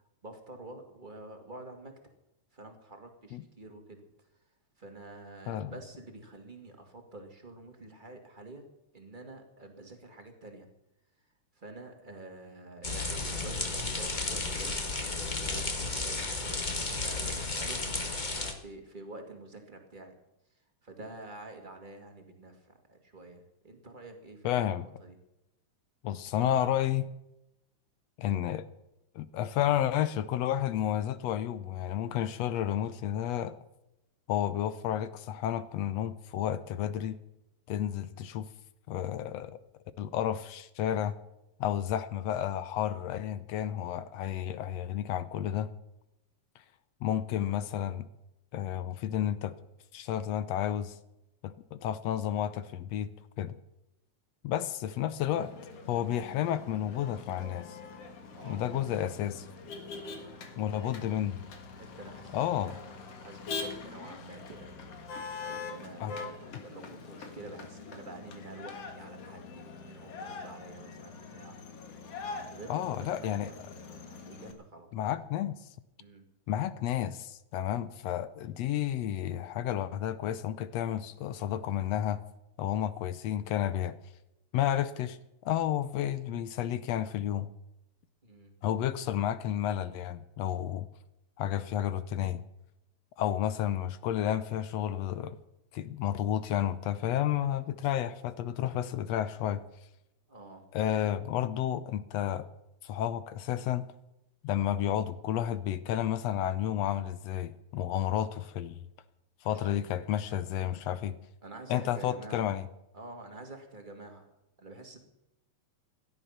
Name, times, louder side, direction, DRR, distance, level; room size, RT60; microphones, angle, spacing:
voice 1, 0.2-1.9 2.5-4.1 4.8-10.7 11.5-17.9 18.6-20.2 20.8-24.5 24.8-25.2 58.4-58.6 60.2-61.2 61.7-64.7 65.4-71.6 72.5-75.1 76.0-76.3 88.2-88.5 93.2-93.4 100.3-100.7 109.4-109.8 110.3-110.4 111.4-112.5 112.9-114.3 114.6-115.0, right 2 dB, 20° right, 4 dB, 2.1 m, -48 dB
sound 1, 12.8-18.5, left 3 dB, 20° left, 1.2 m, -33 dB
voice 2, 24.4-24.9 26.0-27.1 28.2-28.7 29.2-33.6 34.3-37.2 37.7-38.5 38.9-39.6 40.0-41.1 41.6-45.7 47.0-48.1 48.5-49.5 49.9-51.0 51.4-53.1 53.4-53.6 54.4-55.5 55.9-57.8 58.4-59.5 60.6-61.3 62.3-62.7 66.0-66.1 72.7-73.5 74.9-75.6 76.5-82.2 82.6-83.9 84.5-85.2 85.4-87.5 88.6-90.9 91.4-92.4 93.2-95.4 95.7-99.6 100.7-102.5 102.8-103.9 104.4-108.8 109.4-111.2 111.7-112.7, left 11 dB, 70° left, 14 dB, 1.7 m, -31 dB
Motor vehicle (road), 55.3-74.5, left 4 dB, 55° left, 2.7 m, -44 dB
16.5 x 12.0 x 5.8 m, 0.88 s
omnidirectional pair, 3.3 m